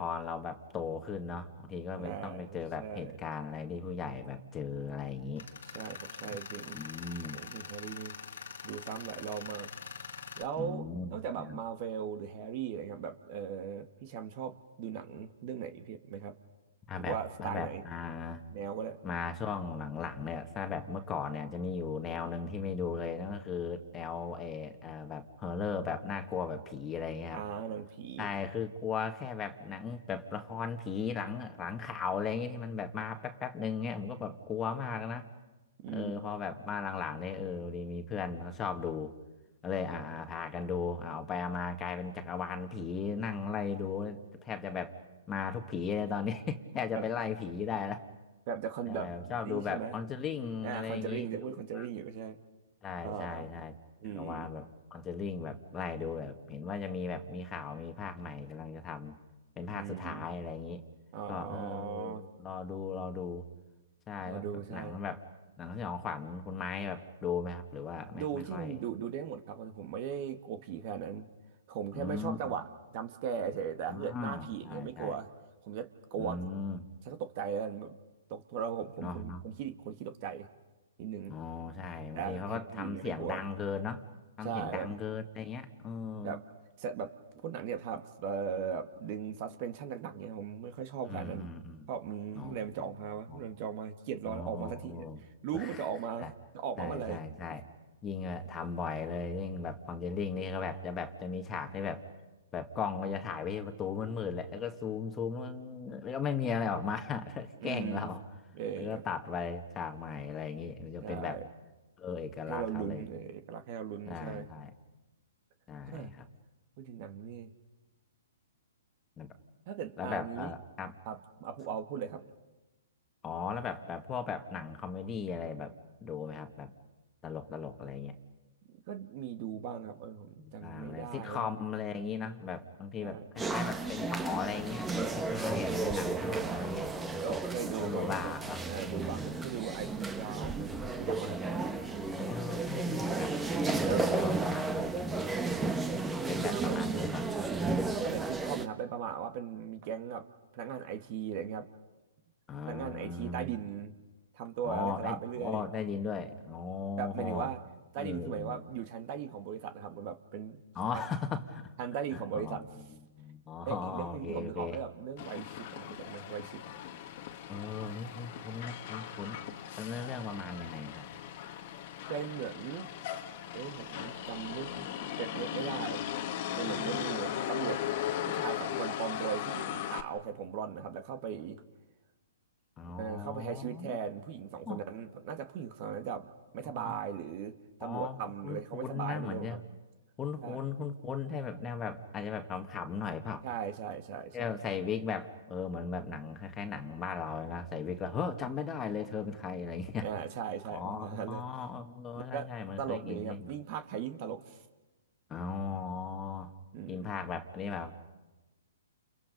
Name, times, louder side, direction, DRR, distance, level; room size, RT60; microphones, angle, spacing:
voice 1, 0.0-5.4 6.2-6.4 6.7-7.4 10.6-11.6 16.9-18.4 19.0-27.4 28.2-35.3 35.9-39.1 39.6-44.9 45.3-48.0 48.9-51.9 52.8-53.7 54.1-59.2 59.6-60.8 61.3-63.4 64.1-65.2 65.6-68.8 71.9-72.6 73.9-75.1 76.2-76.8 79.0-79.4 81.3-84.0 84.4-86.4 91.1-91.9 92.4-92.5 93.3-93.4 94.3-95.2 95.5-95.8 96.2-96.3 96.8-97.6 98.0-102.0 102.5-108.2 108.8-111.4 112.0-113.0 114.1-114.7 115.7-116.3 119.2-119.3 120.0-120.9 123.2-125.7 126.0-126.7 127.2-128.2 130.4-136.9 137.6-138.6 141.5-143.3 143.6-144.9 146.3-147.3 152.5-153.6 154.6-157.5 158.0-158.6 160.8-161.7 162.1-162.6 162.9-164.8 167.5-169.4 169.8-171.0 176.7-177.1 182.8-184.0 184.7-184.8 186.9-187.0 187.8-188.2 188.4-189.6 190.2-193.4 194.3-200.1 200.7-203.5 205.3-206.5 206.9-207.9, left 5 dB, 20° left, 6 dB, 1.9 m, -37 dB
voice 2, 2.0-3.2 5.7-6.8 7.3-8.2 8.6-9.7 10.4-16.4 17.1-17.8 18.5-19.0 27.3-28.4 35.8-36.1 47.0-47.1 48.5-49.1 49.4-50.0 50.6-52.4 53.0-53.5 54.0-54.5 59.7-60.3 61.1-62.3 64.3-65.0 68.1-71.3 71.7-75.3 75.6-76.5 77.1-78.0 78.3-80.5 81.0-81.3 82.1-83.4 84.4-84.9 86.2-86.4 86.8-87.1 87.4-91.5 91.9-97.2 107.6-108.1 108.5-109.0 111.0-111.4 112.5-114.5 115.9-116.1 116.8-117.5 119.7-120.5 121.1-122.2 128.7-131.5 133.0-133.2 136.3-136.8 137.1-138.3 138.6-141.4 143.8-144.3 146.3-147.2 148.0-150.3 150.5-151.7 152.7-153.9 154.3-155.6 157.0-157.6 157.9-160.6 160.9-161.0 161.8-162.7 163.6-166.7 172.1-172.9 173.5-176.1 176.5-177.8 178.2-181.6 183.0-186.3 186.5-187.5 187.8-189.6 190.4-190.6 193.4-194.6 200.0-201.6 202.3-202.5 202.8-204.6 206.7-207.1, right 8 dB, 40° right, 10 dB, 1.8 m, -38 dB
Tools, 5.4-10.4, left 6 dB, 70° left, 1.8 m, -44 dB
sound 1, 133.4-148.7, right 3 dB, 10° right, 1.5 m, -33 dB
Motor vehicle (road), 165.2-180.0, left 11 dB, 45° left, 1.7 m, -38 dB
30.0 x 29.5 x 5.4 m, 1.1 s
hypercardioid pair, 125°, 0 cm